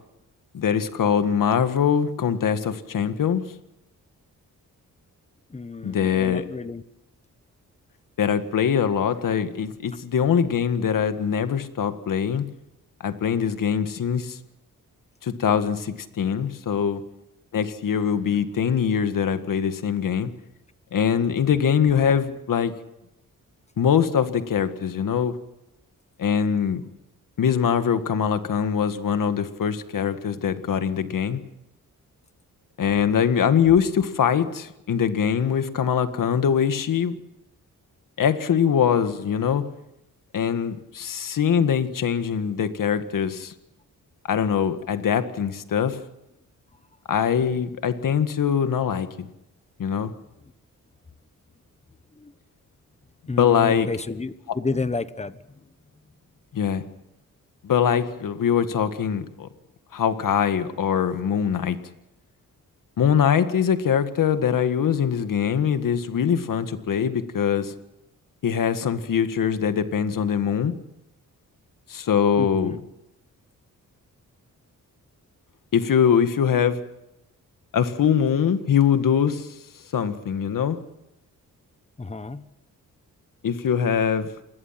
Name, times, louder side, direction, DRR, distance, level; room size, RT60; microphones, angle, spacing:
voice 1, 0.5-3.4 5.8-6.4 8.2-12.5 13.0-14.4 15.2-17.0 17.5-20.3 20.9-22.7 23.8-25.4 26.2-26.8 27.4-31.4 32.8-37.1 38.2-39.6 40.3-43.5 44.3-46.0 47.1-49.3 49.8-50.1 53.4-53.9 56.5-56.8 57.6-59.5 59.9-61.8 63.0-67.7 68.4-70.7 71.9-72.8 75.7-76.8 77.7-79.5 79.9-80.8 83.4-84.3, left 7 dB, 70° left, 10 dB, 1.8 m, -22 dB
voice 2, 5.5-6.8 52.1-52.3 53.3-55.6 72.4-72.8 82.0-82.4, left 3 dB, 20° left, 13 dB, 1.3 m, -31 dB
28.5 x 21.0 x 5.9 m, 0.88 s
wide cardioid pair, 120°, 33 cm